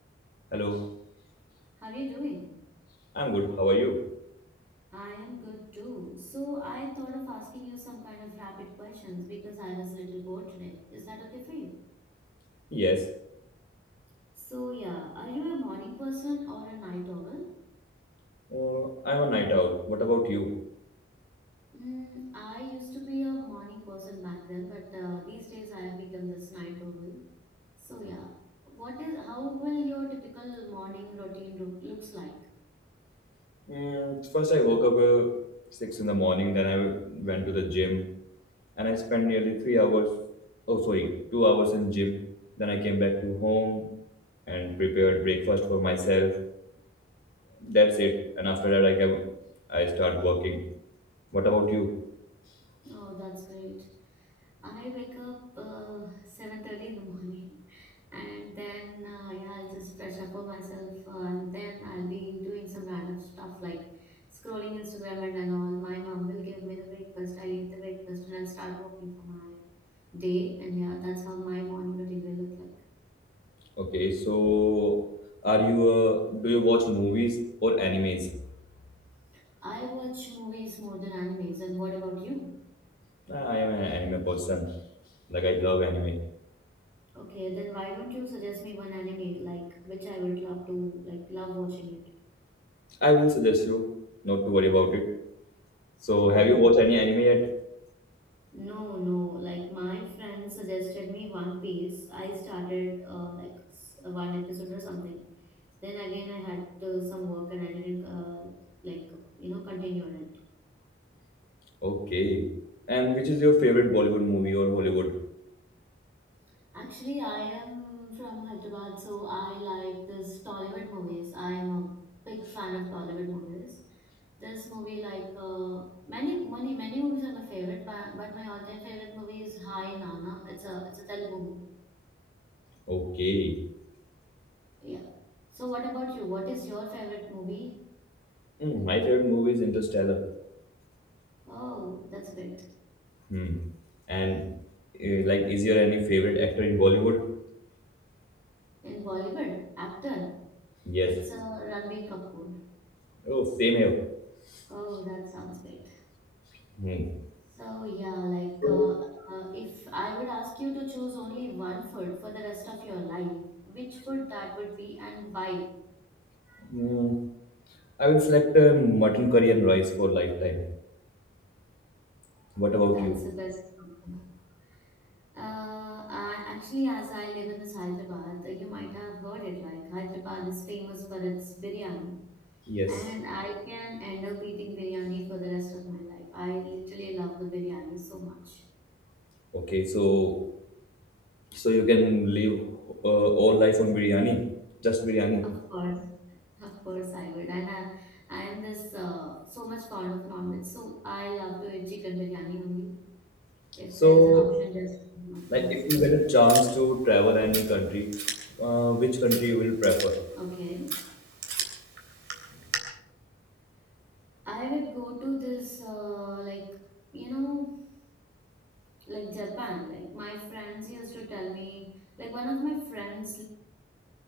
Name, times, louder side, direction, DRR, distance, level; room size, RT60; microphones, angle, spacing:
voice 1, 0.5-0.8 3.1-4.0 12.7-13.0 18.5-20.5 33.7-35.3 35.8-38.1 38.8-40.1 40.7-42.2 42.6-43.8 44.5-46.4 47.6-49.2 49.7-50.6 51.3-51.9 73.8-75.0 75.4-78.3 83.3-84.7 85.3-86.2 93.0-93.8 94.2-95.1 96.1-97.5 111.8-112.4 112.9-115.1 132.9-133.6 138.6-140.2 143.3-143.6 144.1-144.5 145.0-147.2 150.8-151.2 153.2-154.0 156.8-157.1 158.6-158.8 166.7-167.1 168.0-170.6 172.6-173.2 182.7-182.9 189.5-190.3 191.5-192.7 193.0-194.4 194.8-195.4 204.0-204.5 205.5-208.1 208.6-210.1, left 1 dB, 55° left, 2 dB, 3.3 m, -24 dB
voice 2, 1.8-2.6 4.9-11.8 14.5-17.6 21.7-27.3 27.8-28.4 28.7-32.4 52.8-53.9 54.6-64.2 64.4-69.7 70.1-72.7 79.6-82.6 87.1-92.0 96.2-96.5 98.5-105.2 105.8-108.6 108.8-110.3 116.7-122.0 122.3-123.8 124.4-131.7 134.8-135.1 135.5-137.9 141.4-142.6 148.8-150.4 151.0-152.7 154.7-156.0 157.6-165.7 166.5-166.6 172.5-173.5 173.8-174.3 175.3-182.2 182.9-188.6 195.4-196.0 196.3-203.0 203.8-205.8 210.3-210.9 214.4-216.8 217.1-217.9 219.1-223.4, equal, 10° right, -2 dB, 4.6 m, -37 dB
Scissors, 205.3-212.8, right 6 dB, 75° right, 3.4 m, -37 dB
24.5 x 13.0 x 4.6 m, 0.76 s
head